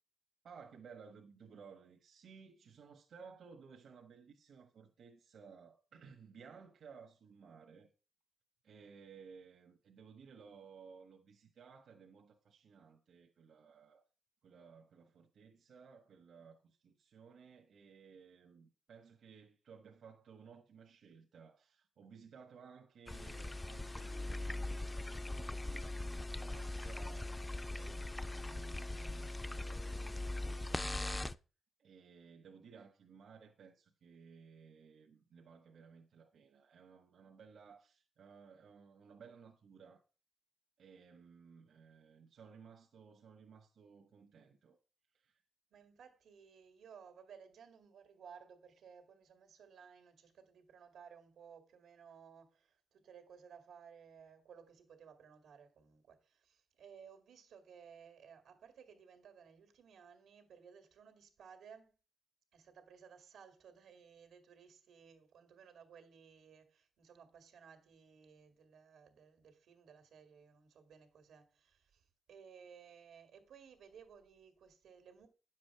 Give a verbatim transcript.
Ah, che bella Dub- Dubrovnik. Sì, ci sono stato dove c'è una bellissima fortezza bianca sul mare e, e devo dire l'ho l'ho visitata ed è molto affascinante quella, quella- quella fortezza, quella costruzione e penso che tu abbia fatto un'ottima scelta. Ho visitato anche e devo dire anche il mare penso che ne valga veramente la pena. È una, è una bella, eh, è una bella natura e mm, eh, sono rimasto, sono rimasto contento. Ma infatti io, vabbè, leggendo un po' al riguardo, perché poi mi sono messo online, ho cercato di prenotare un po' più o meno tutte le cose da fare, quello che si poteva prenotare comunque. E ho visto che, eh, a parte che è diventata negli ultimi anni, per via del Trono di Spade, è stata presa d'assalto dai, dai turisti, quantomeno da quelli, insomma, appassionati del, del del film, della serie, io non so bene cos'è. E, e poi vedevo di queste le mucche.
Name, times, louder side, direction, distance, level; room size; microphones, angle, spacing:
voice 1, 0.4-7.9 8.6-14.0 14.4-27.3 27.7-31.2 31.8-40.0 40.8-44.8 45.1-45.4, right 6 dB, 65° right, 1.3 m, -58 dB
sound 1, 23.1-31.3, left 2 dB, 15° left, 0.4 m, -41 dB
voice 2, 45.7-61.9 62.5-75.3, right 7 dB, 85° right, 2.0 m, -58 dB
10.0 x 7.4 x 4.7 m
cardioid pair, 130°, 0 cm